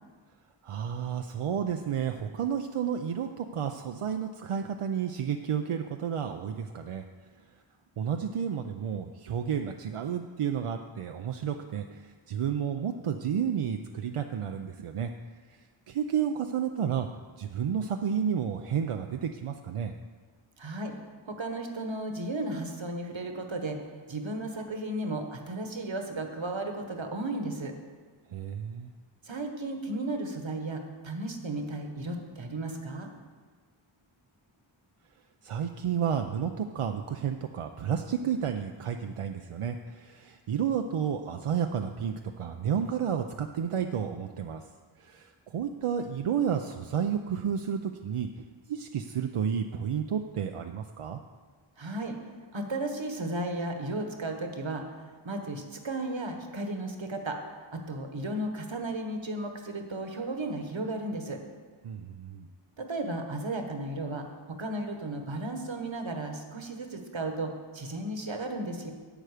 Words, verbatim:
ああ、そうですね。他の人の色とか素材の使い方に刺激を受けることが多いですかね。同じテーマでも表現が違うっていうのがあって面白くて、自分ももっと自由に作りたくなるんですよね。経験を重ねたら自分の作品にも変化が出てきますかね。はい。他の人の自由な発想に触れることで、自分の作品にも新しい要素が加わることが多いんです。へえ。最近気になる素材や試してみたい色ってありますか？最近は布とか木片とかプラスチック板に描いてみたいんですよね。色だと鮮やかなピンクとかネオンカラーを使ってみたいと思ってます。こういった色や素材を工夫するときに意識するといいポイントってありますか？はい。新しい素材や色を使うときは、まず質感や光の透け方、あと色の重なりに注目すると表現が広がるんです。うんうんうん。例えば鮮やかな色は他の色とのバランスを見ながら少しずつ使うと自然に仕上がるんですよ。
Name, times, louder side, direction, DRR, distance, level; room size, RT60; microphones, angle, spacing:
voice 1, 0.6-7.0 8.0-15.1 15.5-15.6 15.9-17.1 17.4-19.9 28.3-28.9 35.4-44.6 45.0-51.2 61.8-62.5, right 8 dB, 90° right, 5 dB, 0.6 m, -31 dB
voice 2, 20.6-20.9 21.3-23.8 24.1-27.7 29.2-33.1 51.8-54.8 55.2-57.4 57.7-61.4 62.8-68.9, right 2 dB, 65° right, 4 dB, 1.3 m, -34 dB
11.5 x 7.8 x 4.9 m, 1.5 s
wide cardioid pair, 50°, 50 cm